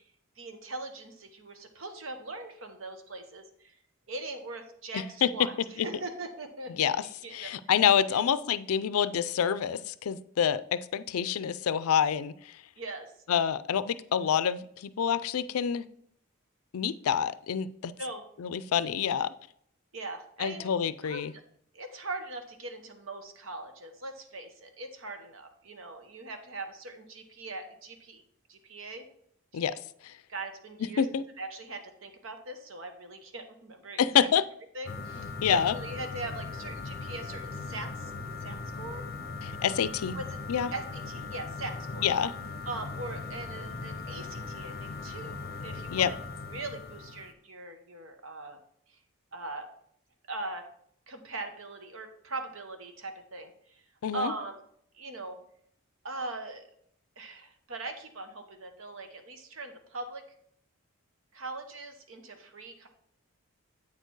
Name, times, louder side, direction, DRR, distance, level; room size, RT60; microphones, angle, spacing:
voice 1, 0.4-3.8 4.1-6.9 7.2-7.5 8.1-8.2 12.8-13.1 18.0-18.2 19.9-20.7 21.0-21.3 21.7-28.2 28.5-29.0 29.5-29.8 30.3-31.0 31.4-34.3 34.7-38.1 38.4-39.1 40.1-40.4 40.7-42.1 42.6-46.2 46.5-48.6 49.3-49.7 50.3-50.6 51.1-53.8 54.1-54.6 54.9-55.4 56.0-56.7 57.2-60.3 61.3-62.9, right 2 dB, 70° right, 6 dB, 1.1 m, -40 dB
voice 2, 4.9-5.3 5.8-5.9 6.8-7.0 7.3-12.6 13.3-15.9 16.7-17.9 18.4-19.3 20.4-21.3 29.5-29.7 30.0-30.1 30.8-31.2 34.0-34.4 35.4-35.7 39.4-40.2 40.5-40.7 42.0-42.3 45.9-46.1 54.0-54.3, left 8 dB, 90° left, 16 dB, 0.4 m, -27 dB
sound 1, 34.9-47.3, left 3 dB, 45° left, 0.6 m, -39 dB
8.6 x 4.5 x 4.6 m, 0.67 s
head